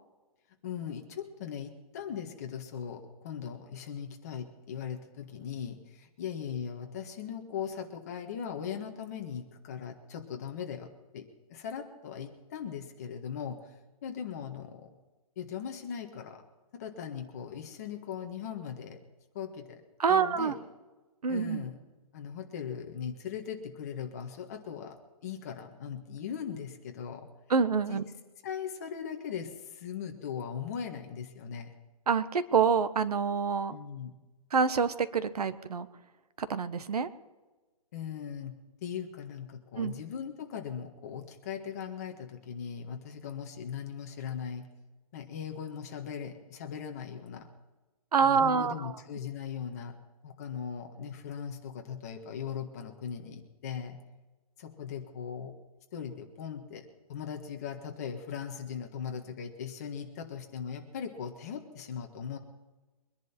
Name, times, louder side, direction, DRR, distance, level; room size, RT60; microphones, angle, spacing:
voice 1, 0.6-13.6 14.0-14.9 15.4-16.4 16.7-19.0 19.3-19.8 20.1-20.5 21.3-21.8 22.1-27.3 27.9-28.0 28.4-31.7 33.7-34.2 37.9-38.5 38.8-44.7 45.1-47.5 48.2-50.0 50.2-54.0 54.6-55.5 55.9-62.4, left 7 dB, 25° left, 3 dB, 1.6 m, -39 dB
voice 2, 20.0-20.5 21.2-21.6 27.5-28.0 32.1-33.8 34.5-35.9 36.4-37.1 39.8-39.9 48.1-48.9, right 6 dB, 80° right, 12 dB, 1.3 m, -27 dB
23.5 x 10.5 x 4.4 m, 1.2 s
hypercardioid pair, 175°, 19 cm